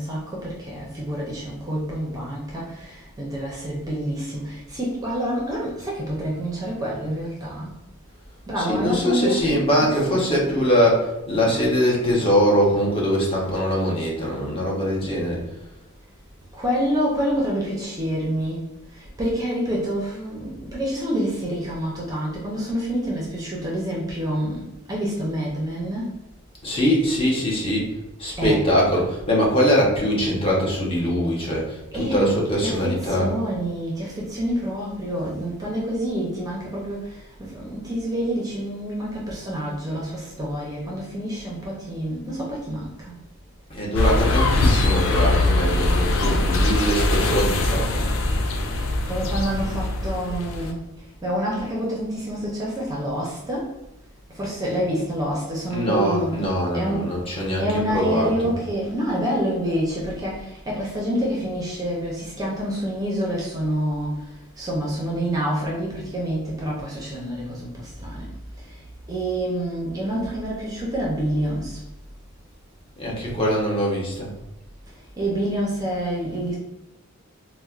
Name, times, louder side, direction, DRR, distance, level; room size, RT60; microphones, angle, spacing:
voice 1, 0.0-7.7 8.5-10.4 16.5-18.6 18.9-26.1 28.4-28.7 31.9-43.1 49.0-50.8 51.2-53.7 54.3-56.4 56.7-57.2 57.6-64.2 64.6-68.3 69.1-71.8 75.2-76.6, equal, 15° right, -4 dB, 0.5 m, -27 dB
voice 2, 8.6-15.4 26.6-27.9 28.2-33.3 43.7-48.1 55.7-58.5 73.0-74.3, equal, 25° left, -4 dB, 0.8 m, -22 dB
Puerto de Baiona, 43.9-50.7, left 2 dB, 60° left, 0.4 m, -22 dB
4.2 x 2.1 x 2.4 m, 0.93 s
head